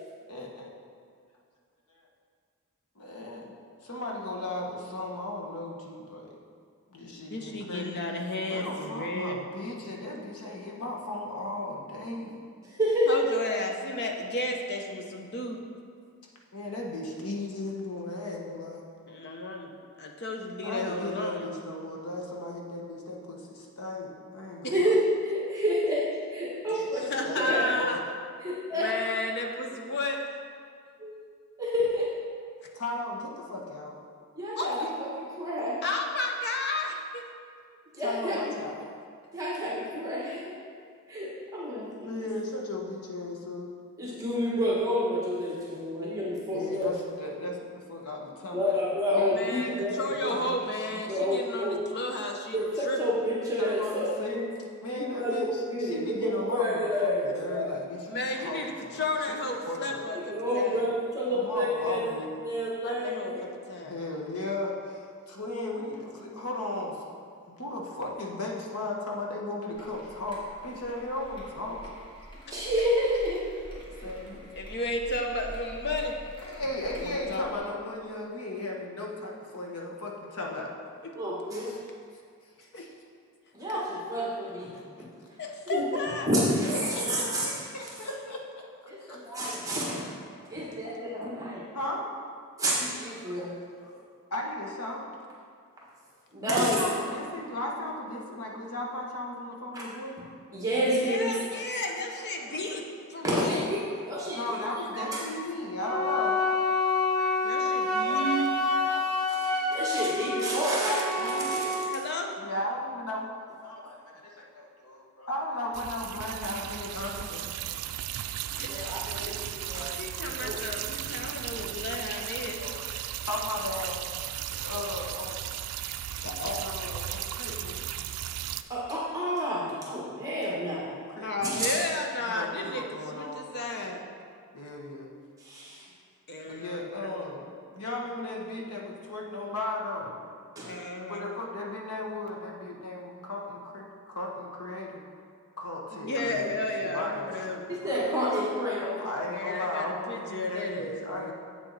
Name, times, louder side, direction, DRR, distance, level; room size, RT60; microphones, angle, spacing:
voice 1, 0.3-0.7 1.9-2.0 2.9-3.5 3.8-6.4 6.9-8.0 8.5-12.4 16.5-18.8 20.6-24.9 26.7-28.0 32.7-33.9 38.0-38.8 42.0-43.7 46.5-48.8 49.1-50.6 50.9-51.2 53.6-54.4 54.8-59.0 59.6-60.0 61.3-62.4 63.8-67.0 67.5-71.8 73.8-74.4 76.4-80.7 81.7-81.8 82.6-82.9 84.7-84.8 85.2-85.3 86.8-89.2 89.5-89.6 90.6-91.0 91.7-92.0 93.8-95.1 96.4-100.2 101.5-101.6 102.4-102.5 104.2-106.7 107.2-107.3 107.6-107.7 108.0-109.0 112.4-113.3 113.6-117.4 121.2-121.3 122.4-124.0 124.6-125.4 126.4-127.8 130.8-131.4 132.2-133.5 134.5-135.1 136.4-137.4 137.7-140.2 141.1-145.0 145.6-148.0 149.0-151.3, left 2 dB, 75° left, -1 dB, 1.3 m, -36 dB
voice 2, 7.3-9.4 13.1-15.6 19.1-19.7 20.0-21.5 24.6-24.9 27.1-28.0 28.8-30.2 34.6-34.9 35.8-37.3 49.3-53.0 58.1-60.9 62.8-64.2 72.5-72.6 74.6-76.2 76.9-77.5 82.7-82.8 83.7-84.0 85.4-86.3 100.9-102.8 103.1-103.6 107.4-108.5 111.2-111.5 111.8-112.3 118.5-119.0 119.9-122.6 126.2-126.6 127.6-127.7 131.2-134.0 136.3-137.1 140.6-141.3 145.9-147.6 149.3-151.3, left 2 dB, 50° left, 2 dB, 0.9 m, -33 dB
voice 3, 12.6-13.2 24.7-27.6 28.4-28.9 31.0-31.2 31.6-32.2 34.4-35.1 35.4-35.8 37.9-38.5 39.3-40.5 41.1-42.1 44.0-46.9 48.5-50.3 51.1-51.8 52.5-54.4 54.9-57.8 60.3-62.1 62.4-63.4 72.5-73.4 73.7-74.1 81.1-81.8 83.5-84.7 85.7-87.5 87.8-87.9 88.9-90.0 90.5-91.6 92.6-93.5 96.3-96.9 99.7-99.8 100.2-100.3 100.5-101.3 103.2-104.6 104.9-105.2 109.3-111.8 118.6-119.9 120.2-120.6 126.0-126.1 128.7-130.9 131.4-131.8 135.4-135.8 140.5-140.7 147.7-149.0, equal, 15° right, -6 dB, 1.5 m, -29 dB
sound 1, 69.7-77.6, right 1 dB, 25° left, 2.1 m, -46 dB
Wind instrument woodwind instrument, 105.8-111.9, left 2 dB, ahead, 1.8 m, -28 dB
sound 2, 115.7-128.6, right 12 dB, 80° right, 0.3 m, -36 dB
8.0 x 7.2 x 4.0 m, 2.1 s
head